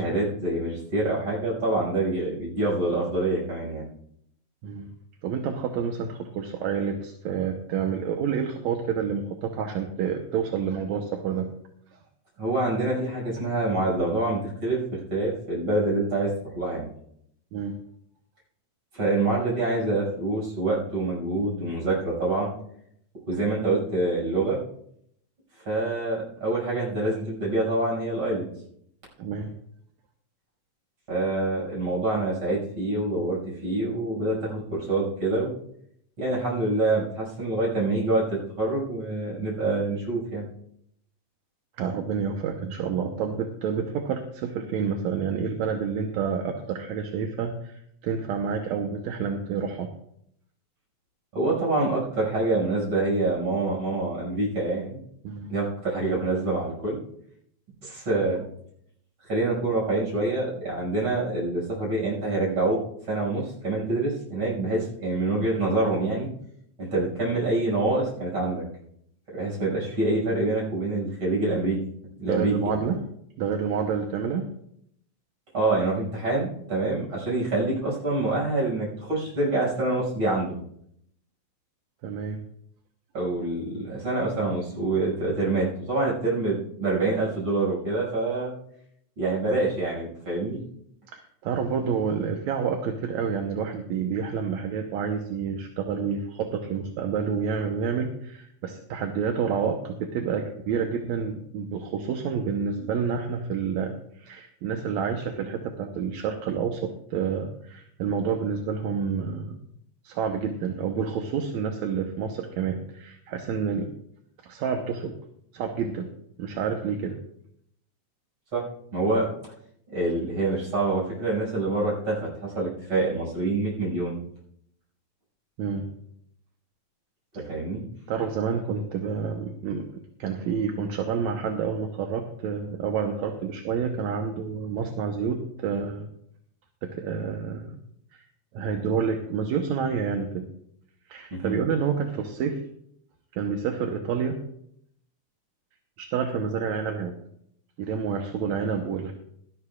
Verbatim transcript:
شهادات زي ماجستير أو حاجة، طبعا ده بي- بيدي أفضل أفضلية كمان يعني. مم. طب انت مخطط مثلا تاخد كورس ايلتس، تعمل قول لي ايه الخطوات كده اللي مخططها عشان ت- توصل لموضوع السفر ده؟ هو عندنا في حاجة اسمها معادلة، وطبعا بتختلف باختلاف البلد اللي أنت عايز تروح لها يعني. مم. فالمعادلة دي عايزة فلوس ووقت ومجهود ومذاكرة طبعا، وزي ما أنت قلت اللغة. فأول حاجة أنت لازم تبدأ بيها طبعا هي الآيلتس. تمام. فالموضوع أنا سعيت فيه ودورت فيه وبدأت آخد كورسات كده، يعني الحمد لله بتحسن لغاية ما يجي وقت التخرج ونبقى نشوف يعني. آه، ربنا يوفقك ان شاء الله. طب بت... بتفكر تسافر فين مثلا؟ يعني ايه البلد اللي انت اكتر حاجة شايفها تنفع معاك او بتحلم تروحها؟ هو طبعا أكتر حاجة مناسبة هي ماما ماما أمريكا يعني، مم. دي أكتر حاجة مناسبة مع الكل. بس خلينا نكون واقعيين شوية، عندنا السفر دي يعني أنت هيرجعوك سنة ونص كمان تدرس هناك، بحيث يعني من وجهة نظرهم يعني أنت بتكمل أي نواقص كانت عندك، بحيث ما يبقاش في أي فرق بينك وبين الخريج الأمريكي ده غير الأمريكي يعني. المعادلة ده غير المعادلة اللي بتعملها؟ اه يعني هو في امتحان تمام عشان يخليك اصلا مؤهل انك تخش ترجع السنه ونص دي عنده، تمام. او السنه او سنه ونص، وتبقى ترمات. وطبعا الترم ب أربعين ألف دولار وكده، ف يعني بلاش يعني، انت فاهمني. تعرف برضه ال- في عوائق كتير قوي، يعني الواحد بي- بيحلم بحاجات وعايز يشتغل ويخطط لمستقبله ويعمل ويعمل، بس التحديات والعوائق بتبقى كبيرة جدا، خصوصا بالنسبة لنا احنا في ال- الناس اللي عايشة في الحتة بتاعت الشرق الأوسط. آه، الموضوع بالنسبة لهم آه، صعب جدا، أو بالخصوص الناس اللي في مصر كمان. حاسس إن ال- صعب تخرج، صعب جدا، مش عارف ليه كده. صح. ما هو ال... هي مش صعبه، هو الفكره الناس اللي بره اكتفت، حصل اكتفاء، المصريين مية مليون، مم. انت فاهمني. تعرف زمان كنت ب... م- كان في كنت شغال مع حد أول ما اتخرجت، أو بعد ما اتخرجت بشوية، كان عنده مصنع زيوت، آه، تك- آه، هيدروليك، زيوت صناعية يعني كده. مهم. فبيقول لي إن هو كان في الصيف كان بيسافر إيطاليا يشتغل في مزارع العنب هناك، يلموا ويحصدوا العنب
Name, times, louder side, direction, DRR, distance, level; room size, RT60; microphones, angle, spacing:
voice 1, 0.0-3.8 12.4-16.9 18.9-22.5 23.3-24.6 25.6-28.4 31.1-35.5 36.2-40.5 51.3-55.0 55.5-57.0 57.8-58.4 59.2-62.8 63.1-66.3 66.8-68.6 69.3-71.8 72.2-72.8 75.5-80.6 83.1-88.5 89.2-90.6 118.5-118.6 118.9-119.3 119.9-124.1 127.3-127.8 141.3-141.5, right 2 dB, 45° right, -5 dB, 6.8 m, -26 dB
voice 2, 5.2-11.5 17.5-17.8 29.2-29.5 41.8-49.9 55.2-55.5 72.3-73.0 73.4-74.5 82.0-82.4 91.1-109.6 110.0-113.9 114.4-115.1 115.5-116.1 116.4-117.2 125.6-125.9 128.1-136.1 136.8-137.8 138.1-138.2 138.5-140.5 141.1-142.6 143.3-144.4 146.0-147.1 147.8-149.1, right 6 dB, 75° right, 3 dB, 2.3 m, -29 dB
18.0 x 13.0 x 2.4 m, 0.69 s
omnidirectional pair, 3.3 m